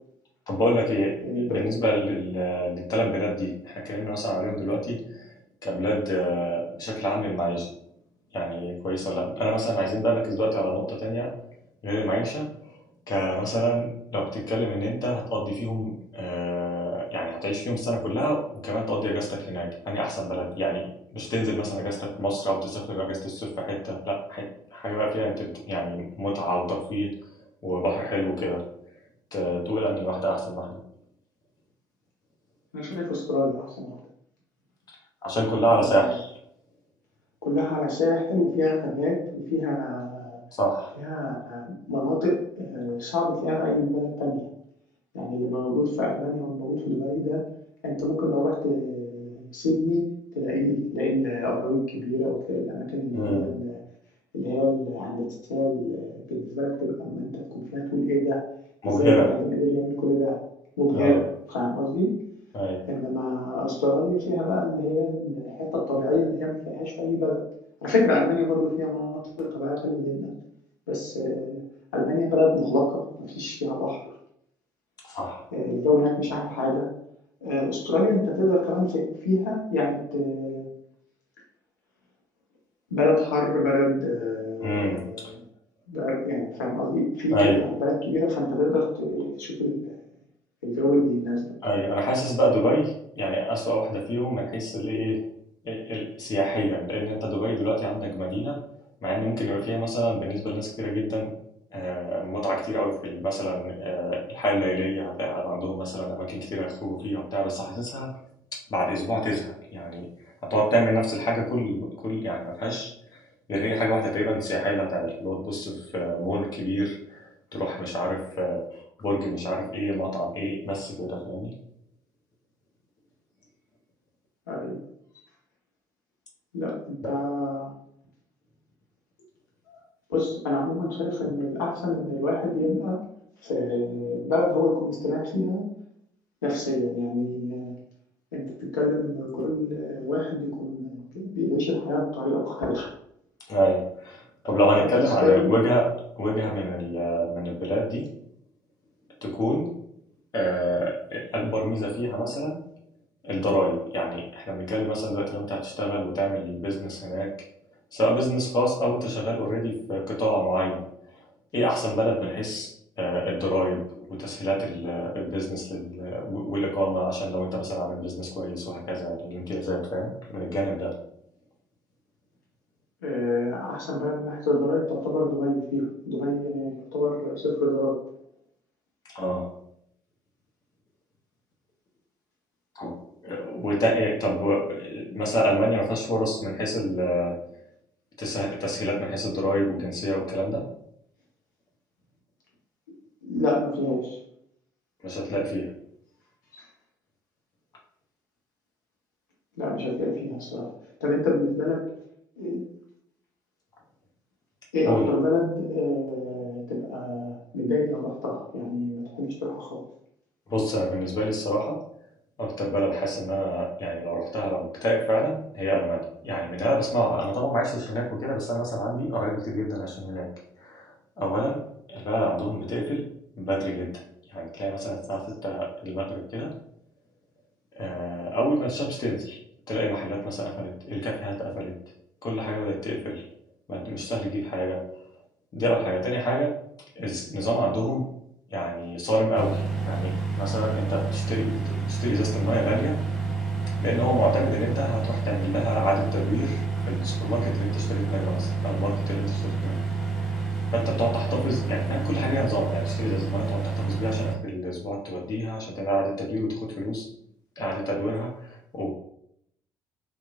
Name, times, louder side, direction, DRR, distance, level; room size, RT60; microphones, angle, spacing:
voice 1, 0.5-5.3 5.6-7.7 8.3-11.4 11.8-12.8 13.1-27.2 27.6-28.6 29.3-30.8 35.2-36.4 40.5-40.9 53.1-53.5 58.8-59.3 60.9-61.2 62.5-62.9 75.1-75.4 84.6-85.3 87.3-87.6 91.6-95.3 95.6-98.6 99.0-101.4 101.7-108.2 108.5-110.0 110.4-112.9 113.5-121.5 127.0-127.1 143.5-148.1 149.2-149.7 150.3-152.6 153.2-157.4 157.9-160.9 161.5-171.0 179.1-179.5 182.7-187.4 188.2-190.7 195.0-195.7 204.9-205.1 210.5-211.8 212.4-220.3 220.6-223.1 223.4-224.0 224.3-226.5 227.8-229.4 229.7-231.7 232.2-233.3 233.7-234.9 235.5-236.6 237.0-238.1 238.5-243.1 243.8-249.8 250.7-257.1 257.6-258.9, equal, 40° left, -1 dB, 0.8 m, -27 dB
voice 2, 1.2-1.6 32.7-33.9 35.8-36.1 37.4-40.4 41.0-44.4 45.1-47.4 47.8-50.0 50.3-53.8 54.3-55.2 55.5-57.3 57.5-58.4 58.8-60.4 60.8-61.2 61.5-62.1 62.9-67.4 67.8-70.3 70.9-71.6 71.9-74.0 75.5-76.9 77.4-80.6 82.9-85.2 85.9-89.9 90.6-91.5 124.5-124.8 126.5-127.7 129.7-129.8 130.1-133.0 133.4-135.6 136.4-137.7 138.3-142.9 144.8-145.6 173.0-178.0 193.3-194.2 196.5-196.6 199.6-200.7 201.0-201.8 202.4-202.6 204.7-209.8, left 2 dB, 80° left, -3 dB, 0.6 m, -26 dB
sound 1, 239.3-254.4, right 4 dB, ahead, 0.7 m, -28 dB
2.9 x 2.3 x 2.3 m, 0.69 s
figure-of-eight pair, 50°, 10 cm